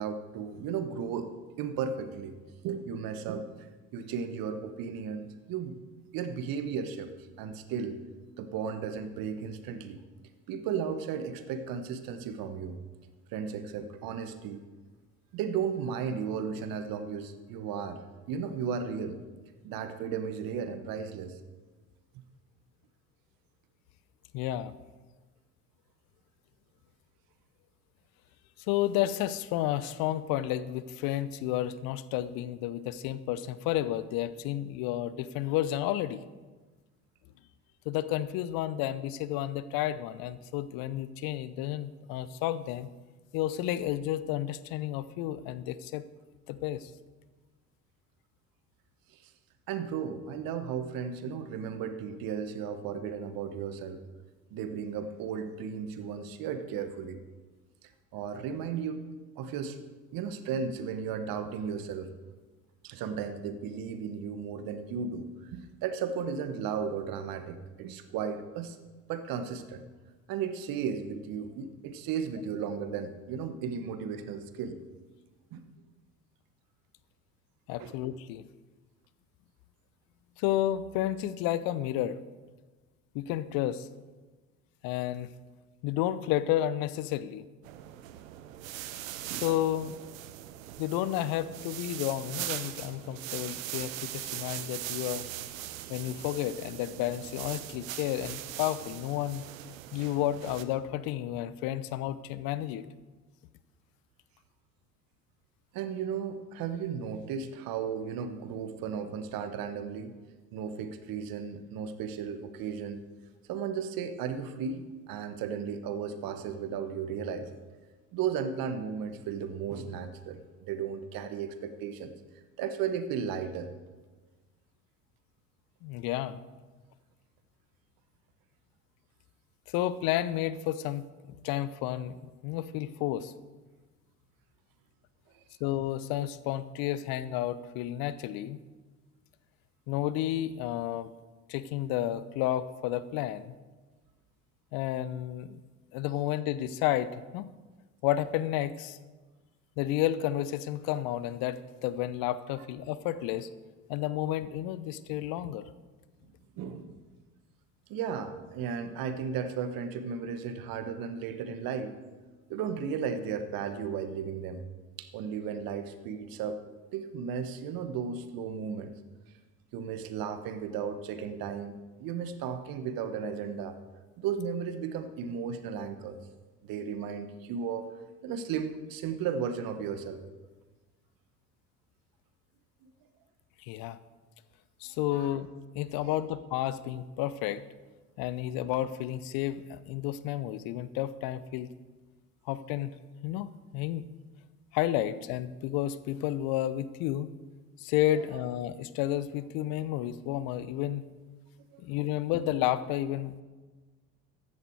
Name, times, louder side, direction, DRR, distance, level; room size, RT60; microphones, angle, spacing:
voice 1, 0.0-1.3 1.6-2.4 2.6-3.7 3.9-5.8 6.1-8.0 8.4-10.0 10.5-12.8 13.3-14.6 15.3-18.0 18.3-19.2 19.6-21.4 49.1-49.3 49.7-54.0 54.5-57.2 58.1-59.1 59.4-59.8 60.1-62.1 62.8-68.8 69.1-69.8 70.3-74.8 75.5-75.7 77.8-78.0 105.7-110.1 110.5-113.0 113.5-117.6 118.1-122.1 122.6-123.7 156.5-156.9 157.9-161.9 162.5-164.6 165.0-166.6 166.9-168.9 169.7-173.8 174.2-176.2 176.6-177.9 178.2-180.2 185.1-185.4 186.0-186.2 201.7-201.8, right 7 dB, 55° right, 10 dB, 1.3 m, -35 dB
voice 2, 24.3-24.7 28.7-36.2 37.9-42.9 43.3-46.1 46.5-46.9 77.7-78.5 80.4-82.2 83.1-83.9 84.8-85.3 85.8-87.4 89.3-90.0 90.8-95.3 95.9-99.5 99.9-102.9 125.8-126.4 129.7-132.2 132.4-133.3 135.6-138.6 139.9-141.1 141.5-143.5 144.7-145.6 145.9-147.5 148.0-149.0 149.8-153.5 153.9-155.7 183.6-184.0 184.8-185.5 185.7-187.6 188.2-191.7 192.5-192.9 193.2-194.1 194.7-197.3 197.8-201.1 201.8-203.4, left 13 dB, 60° left, 16 dB, 0.7 m, -31 dB
sound 1, 87.6-100.6, right 13 dB, 80° right, 0.8 m, -40 dB
15.0 x 10.5 x 4.7 m, 1.3 s
hypercardioid pair, 60°, 40 cm